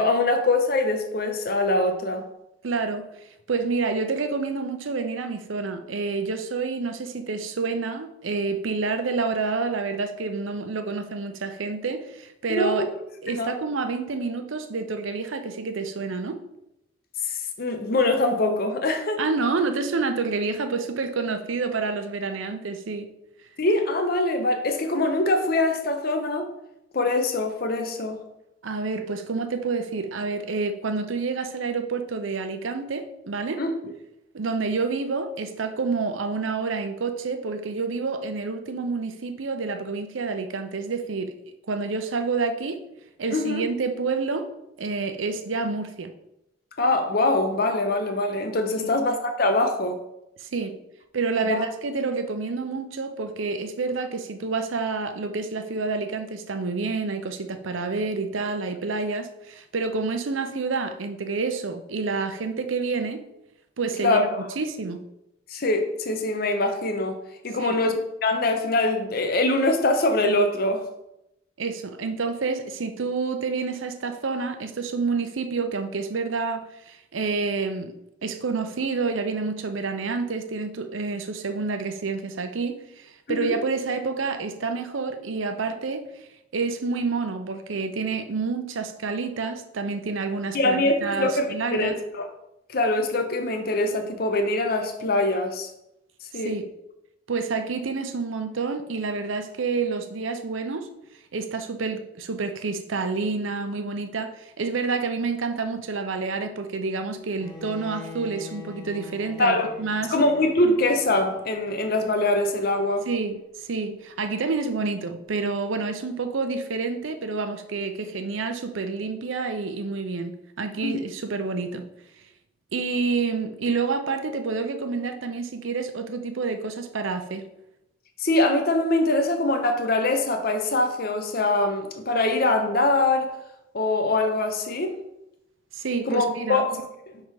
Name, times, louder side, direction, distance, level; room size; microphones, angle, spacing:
voice 1, 0.0-2.2 12.5-12.9 13.3-13.5 17.6-19.2 23.6-26.5 26.9-28.2 33.6-33.7 43.3-43.6 46.8-50.0 51.4-51.6 64.0-64.4 65.5-67.2 67.4-70.8 83.3-83.6 90.5-91.5 91.7-92.2 92.7-95.7 96.3-96.6 109.4-109.7 110.1-113.1 120.8-121.0 128.2-133.3 133.7-134.9 136.0-136.8, left 2 dB, 50° left, 0.7 m, -23 dB
voice 2, 2.6-12.8 13.2-16.4 19.2-23.1 28.6-33.6 34.3-41.3 41.7-42.8 43.2-44.5 44.8-46.1 48.8-48.9 50.4-50.8 51.1-63.2 63.8-64.3 64.6-65.0 67.6-67.8 71.6-78.0 78.2-86.0 86.5-92.0 96.3-96.7 97.3-100.9 101.3-110.1 113.1-121.8 122.7-127.5 135.7-136.6, right 4 dB, 85° right, 0.6 m, -28 dB
Bowed string instrument, 107.4-113.4, left 4 dB, 20° left, 1.1 m, -44 dB
5.5 x 3.7 x 4.7 m
head